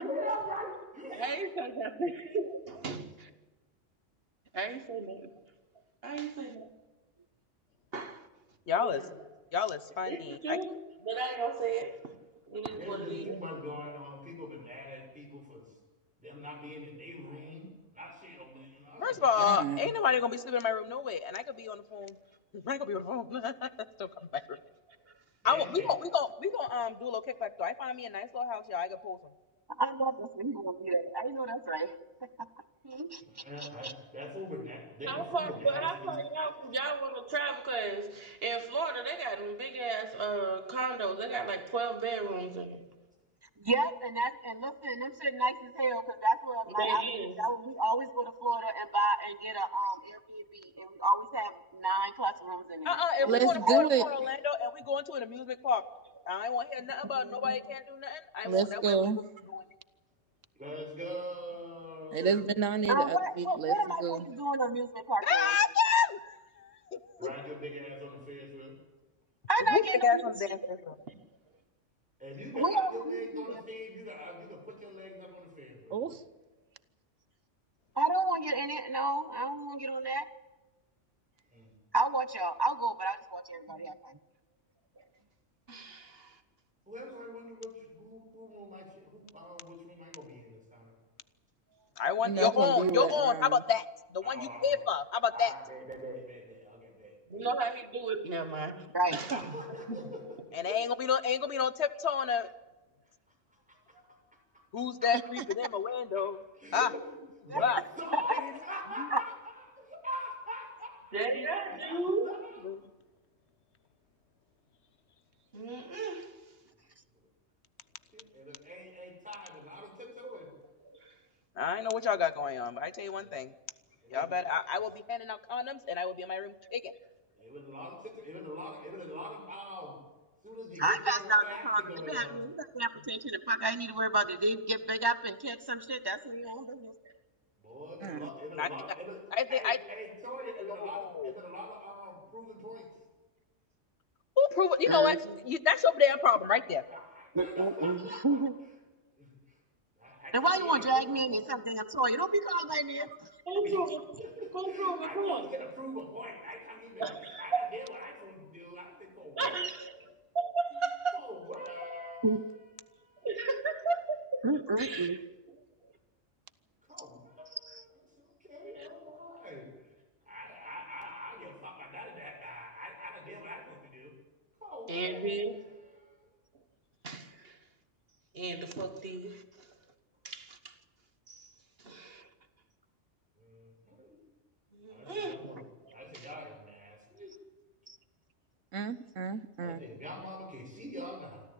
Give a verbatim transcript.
I ain't say nothing. I ain't say nothing. I ain't say nothing. Y'all is y'all is funny. I, but I ain't gonna say it. It is what it is. Too much going on. People been mad at people for them not being in their room, not sharing a room. First of all, mm-hmm. ain't nobody gonna be sleeping in my room no way, and I could be on the phone. I could be on the phone. Still come back. I will, we gonna we gonna we gonna um do a little kickback though. I found me a nice little house, y'all. I could post them. I love this thing. I know that's right. That's, that's over now. I'm part, but I'm part y'all, y'all want to travel because in Florida they got them big ass uh condos. They got like twelve bedrooms in them. Yep, and that's and listen, them shit nice as hell because that's where like, I mean, that, we always go to Florida and buy and get a um Airbnb, and we always have nine classrooms in there. Uh uh, if we go to Orlando and we go into an amusement park, I ain't want to hear nothing about nobody can't do nothing. I Let's want go. Let's go. It has been on there the other week. Let's go. What am I going to do in an amusement park? Ah, Ride your big ass on the Ferris wheel. I'm not getting ass on the damn Ferris wheel. If you can put your legs on the thing, you can put your legs up on the Ferris wheel. Oh. I don't want to get in it. No, I don't want to get on that. Mm. I'll watch y'all. I'll go, but I'll just watch everybody have fun. Whoever I wonder what you, who who will like you, who uh, which one might go be in this time. I want your own, your own. How about that? The one you pay for. How about that? You know how he do it, never mind. Right. And there ain't gonna be no, ain't gonna be no tiptoeing. Who's that creeping in my window? Ah, wow. There you go, dude. Mm-mm. I don't know what y'all got going on, but I tell you one thing. Y'all better, I, I will be handing out condoms and I will be in my room kicking. It was a lot of, it was a lot of, it was a lot of, um, I passed out the condoms. You got the application and fuck, I ain't need to worry about it. They get big up and catch some shit. That's your own business. Boy, it was a lot, it was a lot, it was, I think, I, hey, Tori, it was a lot, it was a lot of, um, proven points. Who prove it? You know what? You, that's your damn problem right there. And why you want to drag me into something I'm sorry? You don't be called like me. Who prove it? Who prove it? Who prove it? Prove a point. I can't even. I did what I told you to do. I think, oh, what? Oh, what? Mm-mm. Come on. Okay, all right. I, I, I, I give a fuck about none of that. I, I, I did what I told you to do. Oh, and me. And the fuck thing. Mm, mm, mm. I think y'all mama can see y'all now.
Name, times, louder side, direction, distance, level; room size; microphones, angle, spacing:
voice 1, 0.0-1.4 2.9-3.0 8.7-9.1 12.8-15.8 16.2-19.3 25.4-25.9 33.3-36.2 60.6-62.4 67.2-68.8 72.2-76.0 81.5-81.7 86.9-90.9 94.2-94.7 95.3-97.5 99.2-100.8 103.5-104.0 104.5-104.7 106.1-106.3 106.6-107.2 107.5-111.2 111.7-112.6 118.1-120.5 123.1-123.3 124.0-124.4 127.4-130.0 130.4-132.4 137.6-139.2 139.5-142.9 146.9-148.4 149.2-149.6 150.0-151.4 153.6-153.7 154.2-159.5 159.9-160.1 161.1-162.4 162.9-163.3 166.9-167.9 168.1-169.7 170.3-174.1 174.6-175.7 176.0-176.3 183.4-184.2 184.9-185.6 185.9-187.4 189.6-191.4, equal, 5° right, 6.9 m, -43 dB
voice 2, 1.1-3.3 4.5-5.3 6.0-6.7 7.9-8.3 10.1-12.2 12.5-13.4 22.0-22.1 25.1-25.2 35.0-42.9 46.8-47.3 56.3-56.5 85.0-85.1 85.7-86.4 92.4-92.6 97.3-99.6 99.9-100.1 111.1-112.4 115.5-116.4 120.8-121.1 126.6-126.7 137.0-137.1 145.2-145.4 153.5-154.0 154.5-155.5 157.0-157.7 159.4-160.1 160.4-161.2 163.2-164.5 164.8-165.2 174.9-175.6 177.0-177.6 178.3-179.7 180.2-180.8 181.3-181.5 181.8-182.3 184.7-186.3, right 3 dB, 50° right, 1.8 m, -35 dB
voice 3, 8.7-9.0 9.5-10.6 19.0-22.2 22.5-23.7 24.0-24.6 25.4-29.2 52.8-55.8 56.3-59.1 59.5-59.6 65.2-67.3 69.7-70.9 92.0-93.8 94.1-95.5 100.5-102.5 104.7-106.4 106.7-106.9 107.6-107.8 112.6-112.8 121.6-123.5 124.1-126.9 138.6-138.7 139.3-139.8 140.6-141.3 144.4-145.2 145.4-146.8, left 7 dB, 60° left, 1.2 m, -30 dB
voice 4, 19.5-19.9 53.2-54.0 58.4-59.2 62.1-64.3 75.9-76.2 92.2-93.6 105.1-105.4 138.0-138.3 188.7-189.8, right 6 dB, 80° right, 1.4 m, -30 dB
voice 5, 29.8-31.9 32.8-33.2 33.8-33.9 43.6-47.0 47.4-53.3 53.6-54.1 57.1-57.6 62.9-65.5 69.5-70.2 72.5-73.6 78.0-80.3 81.9-84.1 98.9-99.2 107.5-107.6 109.1-109.2 130.8-136.9 144.9-145.2 147.3-148.5 150.3-153.3 162.2-162.4 164.4-165.2 167.7-167.8 187.9-188.0, right 2 dB, 20° right, 0.8 m, -31 dB
26.5 x 13.5 x 8.8 m
omnidirectional pair, 1.3 m